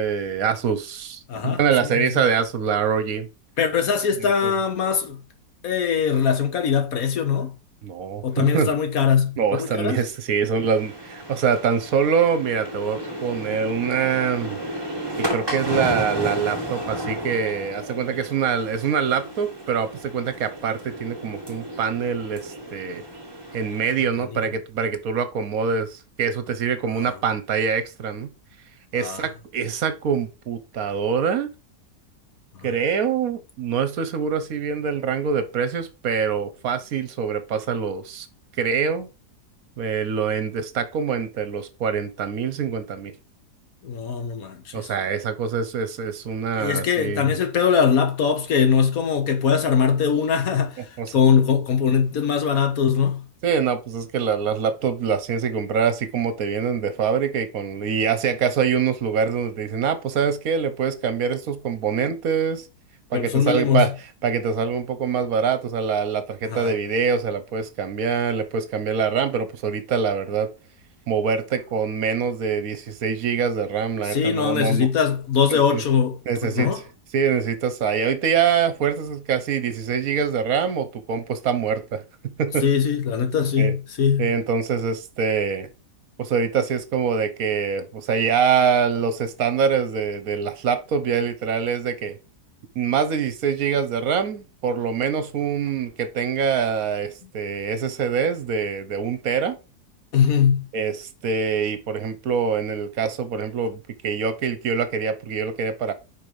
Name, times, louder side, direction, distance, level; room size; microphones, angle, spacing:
voice 1, 0.0-3.3 4.2-4.5 7.8-8.7 9.4-14.6 15.2-23.0 23.5-28.3 28.9-31.5 32.6-38.3 38.6-39.1 39.8-43.1 44.7-47.3 51.0-51.2 53.4-62.7 63.1-63.9 64.2-70.5 71.1-74.9 75.5-75.8 76.3-76.7 77.1-82.7 83.6-83.8 84.2-85.7 86.2-92.2 92.7-99.6 100.7-105.9, right 6 dB, 65° right, 1.2 m, -24 dB
voice 2, 1.3-2.1 3.6-5.2 5.6-7.5 8.2-10.0 24.2-24.3 27.0-27.1 29.0-29.2 32.6-32.7 43.8-44.7 46.6-50.8 51.1-53.2 63.1-63.9 66.5-66.7 74.1-76.2 76.4-76.8 82.6-84.3 100.1-100.7, left 7 dB, 60° left, 1.6 m, -21 dB
sound 1, 10.6-24.1, right 1 dB, 15° right, 1.5 m, -33 dB
5.1 x 4.7 x 5.1 m
omnidirectional pair, 1.7 m